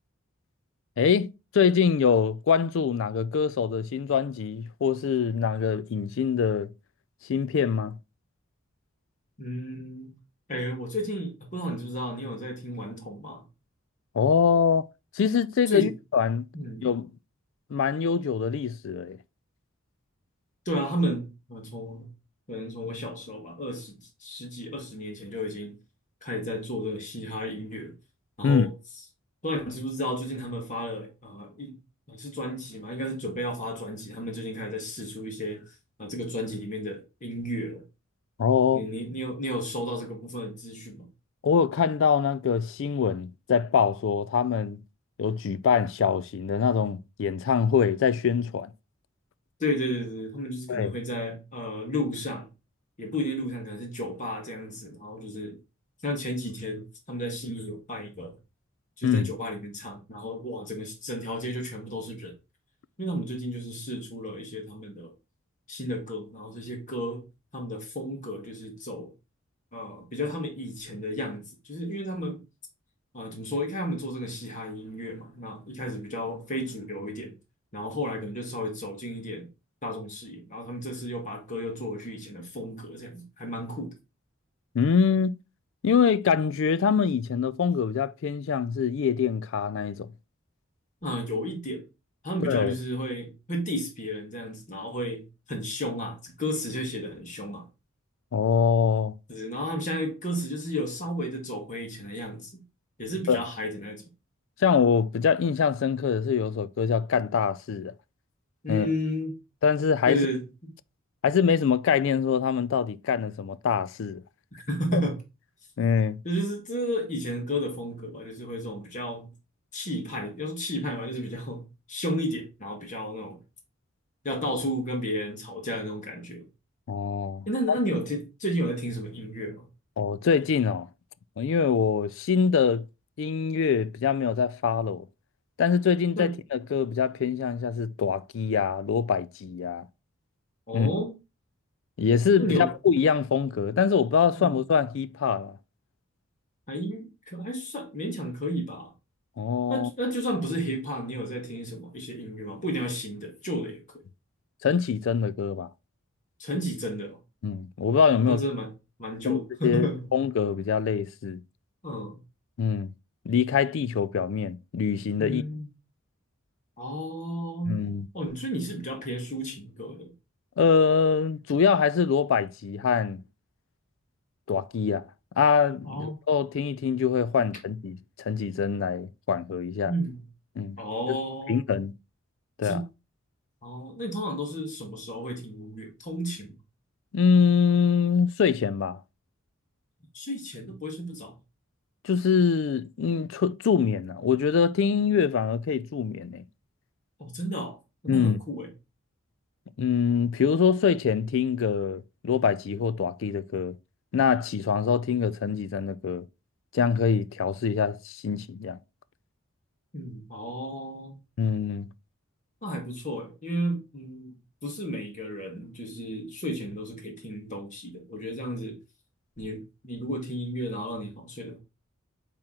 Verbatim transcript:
诶，最近有关注哪个歌手的新专辑，或是哪个影星的新片吗？嗯，诶，我最近不知道你知不知道，你有在听顽童吗？哦，其实这个乐最，团嗯，有蛮悠久的历史了耶。对啊，他们呃从可能从我小时候吧，二十十几二十年前就已经开始在做这个嘻哈音乐，然后嗯，不知道你知不知道，最近他们发了呃一呃是专辑嘛，应该是准备要发专辑，他们最近开始在试出一些呃这个专辑里面的音乐了。你哦，你你有你有收到这个部分的资讯吗？我有看到那个新闻在报说他们有举办小型的那种演唱会，在宣传。对对对对，他们就是可能对，会在呃路上，也不一定路上，可能是酒吧这样子，然后就是像前几天他们在信义有办一个，就是在嗯，酒吧里面唱，然后哇，整个整条街就全部都是人，因为他们最近就是试出了一些他们的新的歌，然后这些歌他们的风格就是走呃比较他们以前的样子，就是因为他们呃怎么说，一开始他们做这个嘻哈音乐嘛，那一开始比较非主流一点。然后后来可能就稍微走进一点大众视野，然后他们这次又把歌又做回去以前的风格，这样子还蛮酷的。嗯，因为感觉他们以前的风格比较偏向是夜店咖那一种。啊、有一点，他们比较就对，是会会 diss 别人这样子，然后会很凶啊，歌词就写的很凶啊，哦。就是然后他们现在歌词就是有稍微的走回以前的样子，也是比较对。嗨的那种。像我比较印象深刻的是有首歌叫《干大事》啊，嗯，嗯，但是还是对对，还是没什么概念，说他们到底干了什么大事啊。嗯，这就是这个以前歌的风格吧，就是会这种比较气派，要说气派嘛，就是比较凶一点，然后比较那种要到处跟别人吵架的那种感觉。哦，诶那那你有听最近有在听什么音乐吗？哦，最近哦，因为我新的音乐比较没有在 follow，但是最近在听那的歌比较偏向像是大基呀、罗百吉呀、嗯，哦，也是比较那你有不一样风格，但是我不知道算不嗯算 hip hop 啊。还可还算勉强可以吧？那哦，那就算不是 hip hop，你有在听什么一些音乐吗？不一定要新的，旧的也可以。陈绮贞的歌吧。陈绮贞的哦，嗯，我不知道有没有那真的蛮蛮旧的。跟这些风格比较类似。嗯嗯，离开地球表面，旅行的意。嗯。哦嗯，哦，所以你是比较偏抒情歌的呃，主要还是罗百吉和大基啊啊，有时哦，候听一听就会换陈绮陈绮贞来缓和一下。嗯，嗯，就是平哦，衡。对啊。是哦，那你通常都是什么时候会听音乐？通勤吗？嗯，睡前吧。睡前都不会睡不着。就是嗯助助眠啊，我觉得听音乐反而可以助眠呢。哦，真的哦，那很嗯。酷诶。嗯，比如说睡前听个罗百吉或大 K 的歌，那起床的时候听个陈绮贞的歌，这样可以调试一下心情，这样。嗯，哦，嗯，那还不错诶，因为嗯，不是每个人就是睡前都是可以听东西的。我觉得这样子，你你如果听音乐，然后让你好睡的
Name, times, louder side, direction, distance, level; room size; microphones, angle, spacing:
voice 1, 1.0-6.7 7.3-8.0 14.1-14.9 15.1-16.5 16.8-17.1 17.7-19.2 28.4-28.7 38.4-38.9 41.4-44.8 45.2-48.7 50.7-50.9 59.0-59.3 84.7-85.3 85.8-90.1 92.4-92.8 98.3-99.2 103.3-103.4 104.6-107.9 108.7-108.9 109.6-110.2 111.2-114.2 114.9-115.0 115.8-116.2 126.9-127.5 130.0-130.9 131.4-132.8 133.2-135.1 135.6-139.9 140.7-140.9 142.0-145.5 149.4-149.9 154.6-155.7 157.4-158.4 159.2-161.4 162.6-162.9 163.3-165.4 167.7-168.1 170.6-173.2 174.5-175.1 175.4-179.9 180.6-180.8 181.1-181.2 181.5-181.9 182.6-182.8 187.1-189.0 192.0-196.4 198.1-198.4 199.8-203.8 204.1-206.3 206.7-208.8 211.4-211.9, left 6 dB, 65° left, 0.4 m, -24 dB
voice 2, 9.4-10.1 10.5-13.4 15.7-15.9 16.5-16.9 20.6-22.1 22.5-25.8 26.2-27.9 28.4-28.7 29.4-31.7 32.1-35.6 36.0-37.8 38.7-41.1 49.6-52.5 53.0-55.6 56.0-58.3 59.0-62.3 63.0-65.1 65.7-67.2 67.5-69.1 69.7-72.4 73.1-77.3 77.7-79.5 79.8-83.9 91.0-91.8 92.2-97.7 99.3-102.6 103.0-104.0 108.6-109.4 110.1-110.7 114.5-115.2 116.2-119.3 119.7-123.4 124.2-126.4 127.5-129.7 136.2-136.3 140.7-141.1 142.4-142.7 144.3-144.6 146.7-148.9 149.7-153.8 156.4-157.2 158.2-158.7 159.0-160.1 161.8-162.2 165.2-165.7 166.8-167.8 168.1-170.1 175.8-176.2 179.9-180.3 180.8-181.6 182.6-182.9 183.6-186.5 190.1-191.3 197.2-197.8 198.0-198.7 209.9-211.2 212.6-214.3 214.6-218.8 219.4-221.6, equal, 40° left, 1.5 m, -33 dB
8.7 x 3.0 x 3.7 m
head